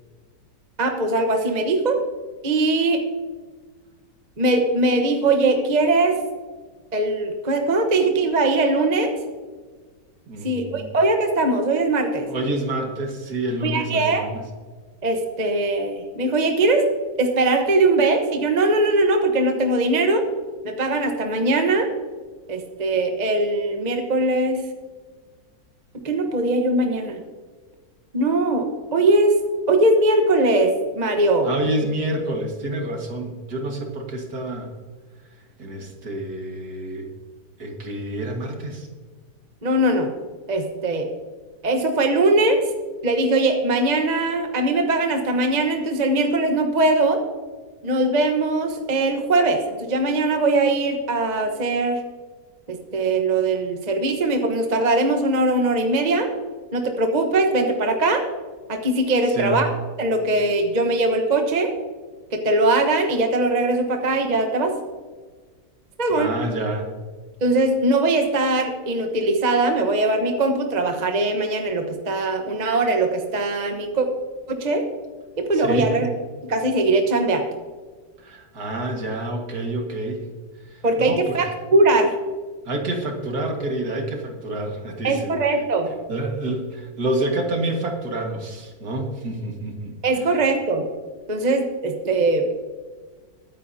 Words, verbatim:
Ah, pues algo así me dijo. Y me, me dijo, oye, ¿quieres? El, ¿Cuándo te dije que iba a ir? ¿El lunes? Sí, hoy, hoy aquí estamos, hoy es martes. Hoy es martes, sí, el lunes. Fui ayer, este, me dijo, oye, ¿quieres esperarte de un mes? Y yo, no, no, no, no, no, porque no tengo dinero, me pagan hasta mañana, este, el miércoles, ¿por qué no podía yo mañana? No, hoy es, hoy es miércoles, Mario. Ah, hoy es miércoles, tienes razón, yo no sé por qué estaba en este, en que era martes. No, no, no, este, eso fue el lunes, le dije, oye, mañana, a mí me pagan hasta mañana, entonces el miércoles no puedo, nos vemos el jueves, entonces ya mañana voy a ir a hacer, este, lo del servicio, me dijo, nos tardaremos una hora, una hora y media, no te preocupes, vente para acá, aquí si quieres sí. trabajar, en lo que yo me llevo el coche, que te lo hagan y ya te lo regreso para acá y ya te vas. Está bueno. Ah, ya. Entonces, no voy a estar inutilizada, me voy a llevar mi compu, trabajaré mañana en lo que está, una hora en lo que está mi co coche, y pues sí. lo voy a regresar a casa y seguiré chambeando. Ah, ya, ok, ok. Porque no, hay que facturar. Hay que facturar, querida, hay que facturar. Es correcto. Los de acá también facturamos, ¿no? Es correcto. Entonces, este...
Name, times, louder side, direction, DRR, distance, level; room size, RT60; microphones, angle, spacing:
voice 1, 0.8-2.0 2.4-3.0 4.4-6.1 6.9-9.1 10.4-12.3 13.6-14.2 15.0-16.8 17.2-20.2 20.6-21.9 22.5-24.6 26.0-27.2 28.1-29.3 29.7-31.5 39.6-40.1 40.5-41.1 41.6-42.6 43.0-47.2 47.8-52.0 52.7-56.3 56.7-58.2 58.7-59.7 60.0-61.7 62.3-64.7 66.0-66.3 67.4-74.1 74.5-74.8 75.4-76.1 76.4-77.5 80.8-82.1 85.0-85.9 90.0-90.8 91.3-92.5, right 2 dB, 30° right, 4 dB, 1.0 m, -21 dB
voice 2, 10.3-10.9 12.3-14.4 31.4-34.7 35.6-37.1 37.6-38.9 59.3-59.6 66.2-66.9 75.5-75.9 78.2-80.3 80.7-81.4 82.7-85.4 86.1-90.0 90.2-90.4, right 1 dB, 55° right, 2 dB, 2.3 m, -28 dB
21.5 x 9.7 x 2.8 m, 1.4 s
omnidirectional pair, 2.0 m